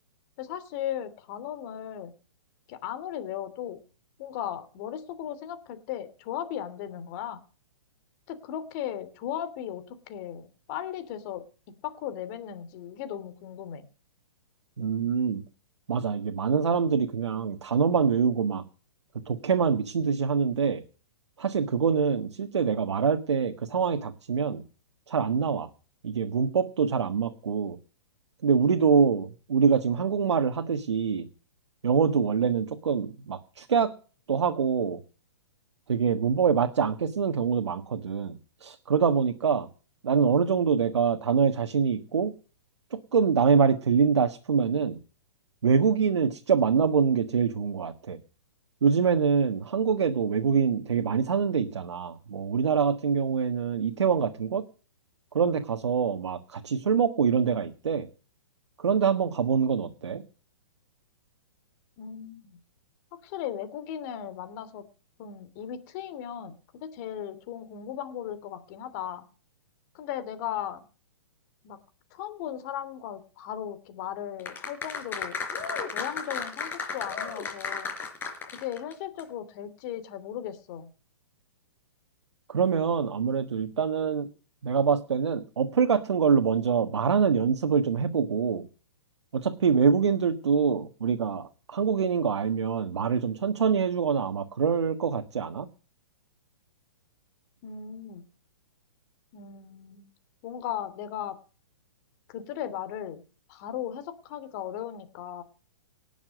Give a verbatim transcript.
근데 사실 단어를 이렇게 아무리 외워도 뭔가 머릿속으로 생각할 때 조합이 안 되는 거야. 근데 그렇게 조합이 어떻게 빨리 돼서 입 밖으로 내뱉는지 이게 너무 궁금해. 음, 맞아. 이게 많은 사람들이 그냥 단어만 외우고 막 그 독해만 미친 듯이 하는데 사실 그거는 실제 내가 말할 때 그 상황이 닥치면 잘 안 나와. 이게 문법도 잘 안 맞고. 근데 우리도 우리가 지금 한국말을 하듯이 영어도 원래는 조금 막 축약도 하고 되게 문법에 맞지 않게 쓰는 경우도 많거든. 그러다 보니까 나는 어느 정도 내가 단어에 자신이 있고 조금 남의 말이 들린다 싶으면은 외국인을 직접 만나보는 게 제일 좋은 것 같아. 요즘에는 한국에도 외국인 되게 많이 사는 데 있잖아. 뭐 우리나라 같은 경우에는 이태원 같은 곳? 그런 데 가서 막 같이 술 먹고 이런 데가 있대. 그런 데 한번 가보는 건 어때? 음, 확실히 외국인을 만나서 좀 입이 트이면 그게 제일 좋은 공부 방법일 것 같긴 하다. 근데 내가 막 처음 본 사람과 바로 이렇게 말을 할 정도로 외향적인 성격도 아니어서 그게 현실적으로 될지 잘 모르겠어. 그러면 아무래도 일단은 내가 봤을 때는 어플 같은 걸로 먼저 말하는 연습을 좀 해보고 어차피 외국인들도 우리가 한국인인 거 알면 말을 좀 천천히 해주거나 아마 그럴 것 같지 않아? 음, 음, 뭔가 내가 그들의 말을 바로 해석하기가 어려우니까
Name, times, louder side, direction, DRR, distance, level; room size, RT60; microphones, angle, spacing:
voice 1, 0.4-2.1 2.7-3.8 4.2-7.4 8.3-11.4 11.8-13.8 62.0-62.6 63.2-64.8 65.2-69.2 69.9-70.8 71.6-71.8 72.1-75.4 75.9-78.0 78.5-80.9 97.6-98.2 99.3-100.1 100.4-101.4 102.3-103.2 103.5-105.4, left 10 dB, 40° left, 11 dB, 2.9 m, -36 dB
voice 2, 14.8-15.4 15.9-18.6 19.2-20.8 21.4-24.6 25.1-25.7 26.0-27.8 28.4-31.3 31.8-33.9 34.3-35.0 35.9-39.7 40.0-42.3 42.9-45.0 45.6-48.2 48.8-54.6 55.3-58.1 58.8-60.2 82.5-84.3 84.6-88.7 89.3-95.7, right 6 dB, 85° right, 7 dB, 1.6 m, -25 dB
Applause Clapping, 74.4-78.9 79.2-79.3, left 5 dB, 15° left, 4.3 m, -34 dB
18.5 x 7.2 x 6.5 m, 0.38 s
hypercardioid pair, 145°, 14 cm